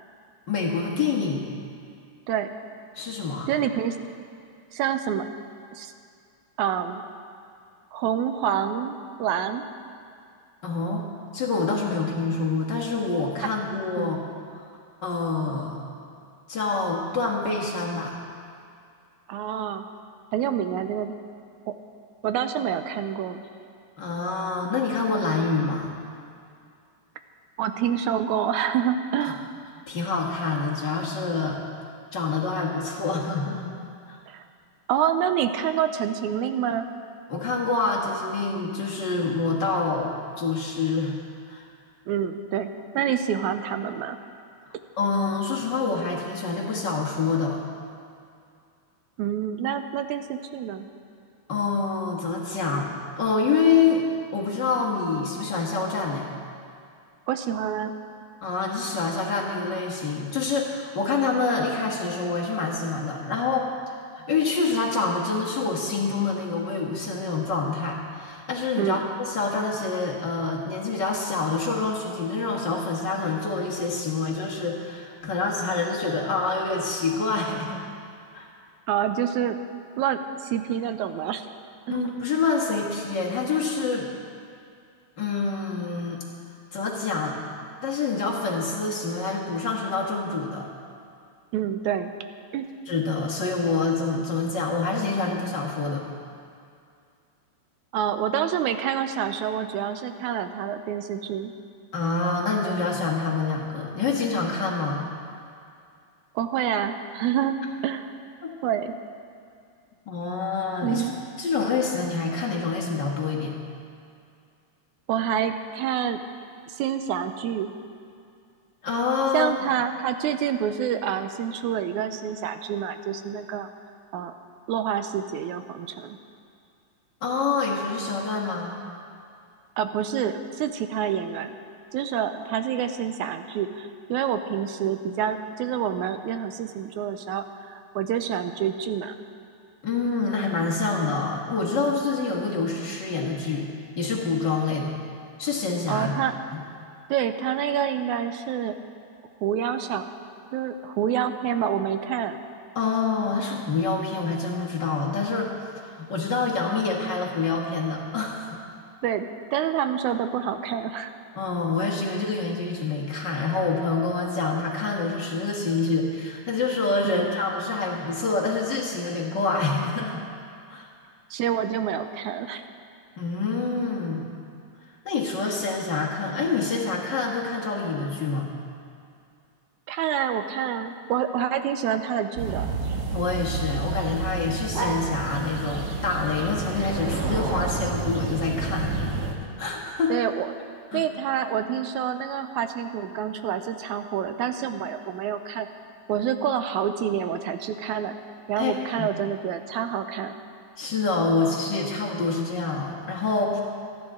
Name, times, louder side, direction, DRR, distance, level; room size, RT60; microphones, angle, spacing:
voice 1, 0.5-1.5 3.0-3.5 10.6-14.2 14.5-14.6 15.0-15.8 16.5-18.2 24.0-25.9 29.2-29.3 29.9-31.6 32.1-33.7 34.1-34.2 37.3-41.2 41.5-41.7 45.0-47.6 51.5-54.1 54.3-56.3 58.4-63.7 64.2-69.0 69.3-77.9 78.3-78.5 81.9-84.1 85.2-86.2 86.7-87.4 87.8-90.7 92.9-96.0 101.9-105.1 108.4-108.5 110.1-111.1 111.4-113.5 118.8-119.5 127.2-128.8 139.8-143.7 144.0-144.9 145.4-146.1 146.5-146.6 152.8-155.5 155.8-158.6 161.4-170.2 170.7-170.9 173.2-174.3 175.1-178.5 183.1-189.1 189.4-190.1 190.9-191.1 198.6-198.7 199.0-199.1 200.8-203.6, left 4 dB, 45° left, -2 dB, 1.7 m, -26 dB
voice 2, 3.5-4.1 4.7-5.3 5.7-5.9 6.6-7.0 7.9-9.6 13.4-13.5 14.0-14.2 19.3-19.9 20.3-21.1 22.2-23.4 27.6-29.4 34.3-34.4 34.9-36.9 42.1-42.7 43.0-44.2 49.2-50.9 57.3-57.9 68.8-69.1 78.9-79.6 80.0-81.5 81.9-82.1 91.5-92.1 92.5-92.7 97.9-101.5 106.4-107.6 107.8-108.1 108.6-109.0 110.8-111.1 115.1-116.2 116.7-117.7 119.3-123.7 124.1-124.3 124.7-126.2 129.8-131.6 131.9-139.2 145.9-146.4 147.1-148.8 149.4-150.1 150.5-152.4 159.0-161.1 167.0-167.3 171.3-172.6 179.9-182.7 190.1-190.5 190.9-195.7 196.1-198.2 198.5-200.3, right 9 dB, 90° right, 9 dB, 2.1 m, -27 dB
sound 1, 182.4-189.4, right 4 dB, 60° right, 2.1 m, -29 dB
26.5 x 10.5 x 3.7 m, 2.4 s
omnidirectional pair, 3.3 m